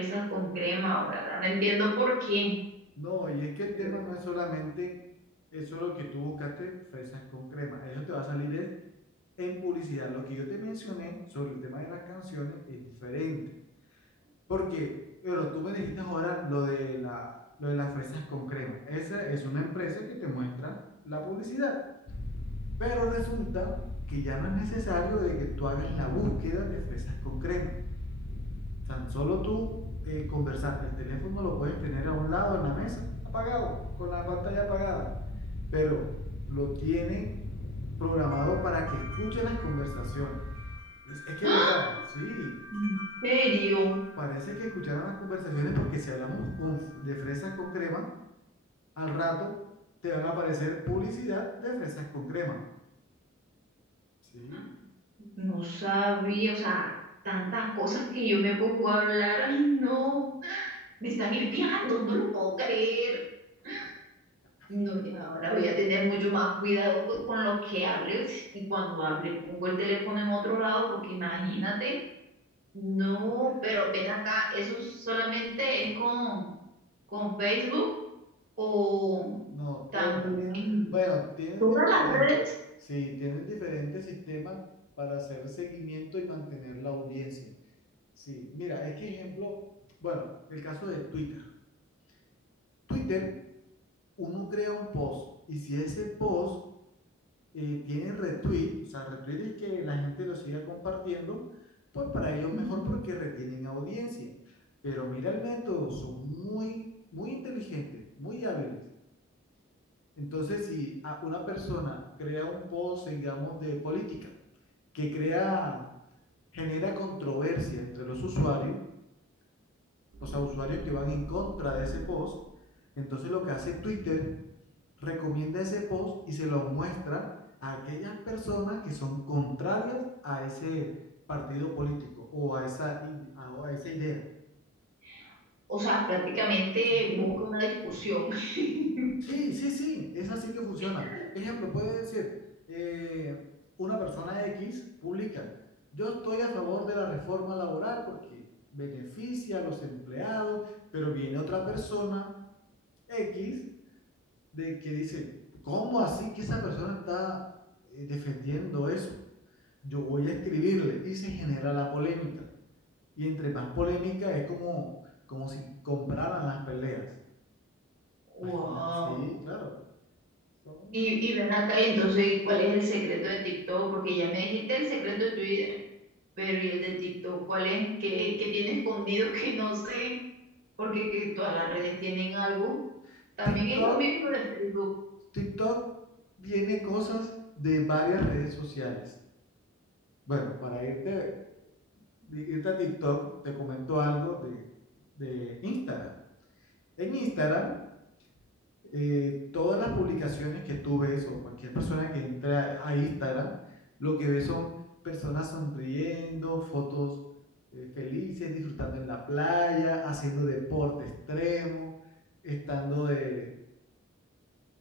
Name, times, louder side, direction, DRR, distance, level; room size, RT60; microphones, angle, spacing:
voice 1, 0.0-2.5 3.8-3.9 41.4-41.9 42.7-43.0 43.2-44.0 54.5-54.6 55.2-56.9 57.2-63.2 63.6-63.9 64.7-72.0 72.7-76.5 77.1-77.9 78.6-79.4 79.9-80.9 81.6-82.5 102.5-102.9 135.0-135.2 135.7-139.1 141.0-141.2 168.3-169.4 170.9-175.7 176.4-180.1 180.8-182.8 183.4-184.9, equal, 40° right, -4 dB, 1.1 m, -29 dB
voice 2, 3.0-4.9 5.5-8.7 9.4-13.4 14.5-15.0 15.2-17.3 17.6-21.8 22.8-23.8 24.1-27.7 28.9-29.8 30.1-35.1 35.7-36.0 36.5-37.4 38.0-40.4 41.1-41.8 42.1-42.6 44.2-48.1 49.0-49.6 50.0-52.6 54.3-54.7 79.5-80.4 80.9-82.2 82.9-84.6 85.0-87.5 88.2-89.6 90.0-91.4 92.9-93.3 94.2-95.2 95.5-96.6 97.5-101.4 101.9-104.3 104.8-108.8 110.2-114.2 114.9-115.9 116.5-118.8 120.2-122.3 123.0-124.3 125.0-127.3 127.6-130.9 131.3-134.2 139.3-141.1 141.3-142.3 142.7-143.4 143.8-145.5 145.9-148.4 148.7-150.7 150.9-152.3 153.1-153.6 154.5-155.3 155.6-157.4 157.9-159.2 159.8-162.3 163.2-164.9 165.3-167.0 168.4-169.8 170.6-171.1 183.4-184.0 185.3-185.8 186.4-187.3 187.6-189.0 190.3-191.3 192.3-194.6 195.2-196.1 197.0-197.7 198.9-203.5 204.0-204.7 205.0-207.2 207.7-211.9 212.4-213.5, left 1 dB, 80° left, 0 dB, 0.7 m, -32 dB
sound 1, 22.1-40.8, left 1 dB, 45° left, 0.3 m, -37 dB
sound 2, 38.2-47.7, left 1 dB, 10° right, 1.2 m, -45 dB
sound 3, 120.1-122.6 123.5-124.5, right 2 dB, 85° right, 0.5 m, -41 dB
4.9 x 2.1 x 2.7 m, 0.85 s
head